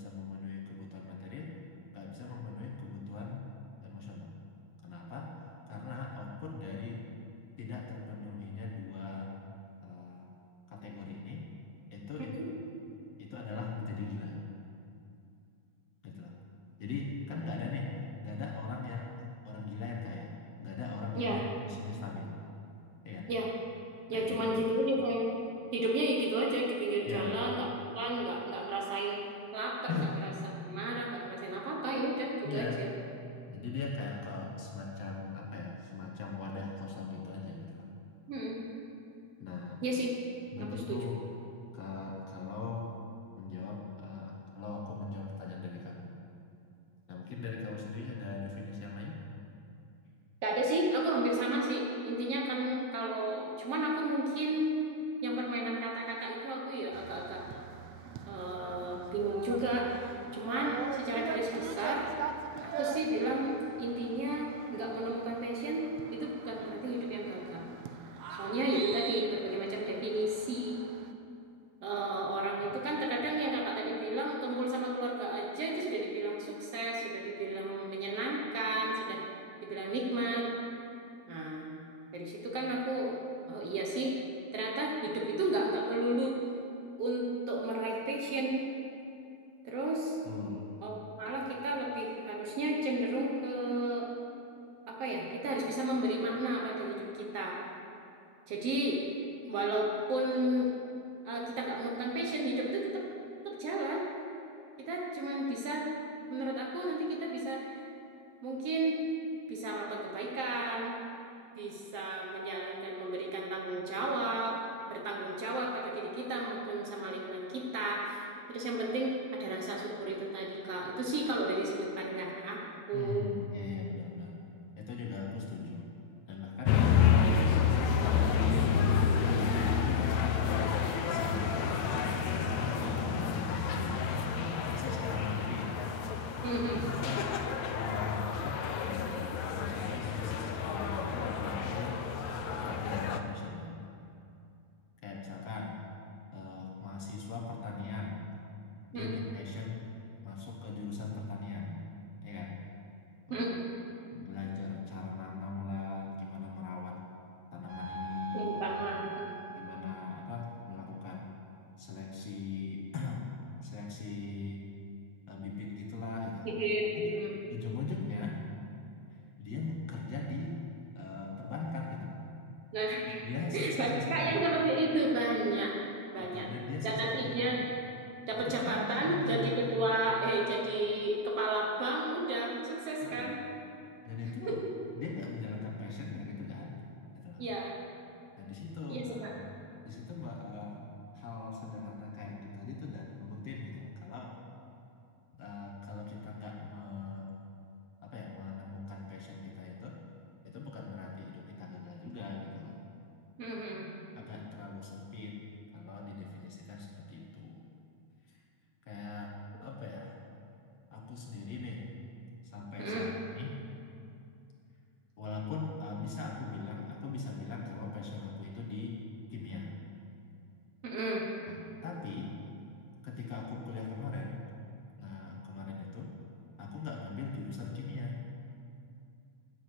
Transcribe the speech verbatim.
bisa memenuhi kebutuhan materi, nggak bisa memenuhi kebutuhan emosional. Kenapa? Karena output dari tidak terpenuhinya dua uh, kategori ini itu itu adalah menjadi gila. Gitu. Jadi kan nggak ada nih, nggak ada orang yang orang gila yang kaya, nggak ada orang yeah. yang stabil. Iya. Ya, ya cuman gitu dia kayak hidupnya ya gitu aja di pinggir yeah. jalan, nggak pulang, nggak nggak ngerasain lapar, nggak ngerasain marah, nggak ngerasain apa-apa, ya udah gitu yeah. aja. Jadi dia kayak kalau semacam apa ya, semacam wadah kosong gitu aja gitu. Hmm. Nah, ya sih, aku setuju. Ka- kalau menjawab, uh, kalau aku menjawab pertanyaan dari kamu, nah mungkin dari kamu sendiri ada definisi yang lain? Gak ada sih, aku hampir sama sih. Intinya kan kalau, cuman aku mungkin yang permainan kata-kata itu aku ya agak-agak uh, bingung juga. Cuman secara garis besar, aku sih bilang intinya nggak menemukan passion itu bukan berarti hidup yang gagal. Soalnya ya tadi berbagai macam definisi uh, orang itu kan terkadang yang kakak tadi bilang kumpul sama keluarga aja itu sudah dibilang sukses, sudah dibilang menyenangkan, sudah dibilang nikmat. Nah dari situ kan aku oh iya sih ternyata hidup itu nggak nggak melulu untuk meraih passion. Terus oh, malah kita lebih harusnya cenderung ke apa ya, kita harus bisa memberi makna pada hidup kita. Jadi walaupun uh, kita nggak menemukan passion, hidup itu tetap tetap jalan. Kita cuma bisa, menurut aku nanti kita bisa mungkin bisa melakukan kebaikan, bisa menjalankan, memberikan tanggung jawab, bertanggung jawab pada diri kita maupun sama lingkungan kita. Terus yang penting ada rasa syukur itu tadi Kak. Itu sih kalau dari sudut pandang aku. Hmm, iya iya benar-benar. Itu juga aku setuju. Dan bahkan hmm. kayak misalkan uh, mahasiswa pertanian dia hmm. passion masuk ke jurusan pertanian, ya kan? Hmm. Belajar cara nanam lah, gimana merawat tanaman ini, gimana apa melakukan seleksi seleksi uh, bibit gitulah. Gitu. Ujung-ujungnya dia kerja di uh, perbankan gitu. Nah, dia kayak seperti itu banyak banyak. Dan nantinya dapat jabatan jadi ketua eh jadi kepala bank udah sukses kan. Jadi itu dia nggak menjalankan passion gitu kan. Iya. Dan di situ iya sih Pak. Di situ uh, hal sederhana kayak gitu tadi tuh udah membuktiin gitu. Kalau uh, kalau kita nggak uh, apa ya menemukan passion kita itu itu bukan berarti hidup kita gagal juga gitu. Hmm. Akan terlalu sempit kalau didefinisikan seperti itu. Kayak apa ya, aku sendiri nih sampai saat ini walaupun uh, bisa aku bilang aku bisa bilang kalau passion aku itu di kimia, mm-hmm. tapi ketika aku kuliah kemarin nah kemarin itu aku nggak ambil jurusan kimia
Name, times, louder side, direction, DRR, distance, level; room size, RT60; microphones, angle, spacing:
voice 1, 0.0-1.6 1.9-3.5 3.8-4.3 4.8-5.3 5.7-7.0 7.6-9.3 9.8-10.3 10.7-11.5 11.9-12.4 13.2-14.4 16.0-16.4 16.8-17.9 18.2-22.4 23.1-23.3 24.1-24.6 27.0-27.4 29.9-30.1 32.4-32.8 33.5-37.9 39.4-39.8 40.5-41.3 41.7-42.9 43.4-46.2 47.1-49.2 90.2-90.7 122.9-124.4 124.8-125.9 126.3-127.0 128.0-128.9 129.1-130.7 131.0-135.8 136.7-137.3 137.7-142.0 142.6-143.8 145.0-145.8 146.3-148.3 148.9-149.8 150.2-151.8 152.2-152.6 153.3-153.6 154.1-157.0 157.5-158.5 158.9-159.1 159.5-161.3 161.8-163.2 163.6-164.6 165.3-166.5 167.0-167.1 167.5-168.4 169.1-170.5 171.0-172.2 173.2-174.4 176.2-177.6 178.3-179.7 183.0-183.3 184.0-184.7 185.0-186.8 187.1-187.5 188.4-189.5 189.8-190.8 191.2-194.3 195.3-197.3 198.0-200.0 200.4-202.8 204.1-205.4 205.7-207.6 208.3-208.4 208.9-209.3 209.6-210.2 210.9-211.8 212.4-213.6 215.2-219.0 219.3-219.7 221.5-222.3 223.0-224.5 225.0-226.1 226.6-228.2, left 4 dB, 65° left, -1 dB, 2.0 m, -40 dB
voice 2, 24.1-25.3 25.7-27.7 27.9-29.2 29.5-30.3 30.7-32.9 38.3-38.6 39.8-40.1 40.7-41.0 50.4-54.8 55.2-57.4 58.3-62.1 62.6-67.7 68.3-70.8 71.8-79.2 79.6-80.5 81.3-81.7 82.1-83.2 83.5-84.2 84.5-86.4 87.0-88.7 89.7-90.2 90.8-94.1 94.9-97.6 98.5-99.0 99.5-100.7 101.3-103.0 103.4-104.1 104.8-105.9 106.3-107.7 108.4-109.0 109.5-110.9 111.6-114.6 114.9-122.6 122.9-123.3 136.4-136.8 148.9-149.1 153.3-153.7 158.3-159.4 166.5-167.4 172.7-173.3 173.5-175.7 176.1-176.5 176.8-177.7 178.3-183.4 184.5-184.7 187.4-187.8 188.9-189.3 203.4-204.0 212.8-213.1 220.8-221.3, right 1 dB, 60° right, -1 dB, 2.0 m, -33 dB
sound 1, 56.9-71.1, right 7 dB, 80° right, 1.6 m, -42 dB
sound 2, 126.6-143.2, left 7 dB, 80° left, 1.9 m, -30 dB
sound 3, 157.7-160.9, right 4 dB, 45° right, 3.6 m, -42 dB
9.1 x 6.5 x 8.0 m, 2.6 s
omnidirectional pair, 3.4 m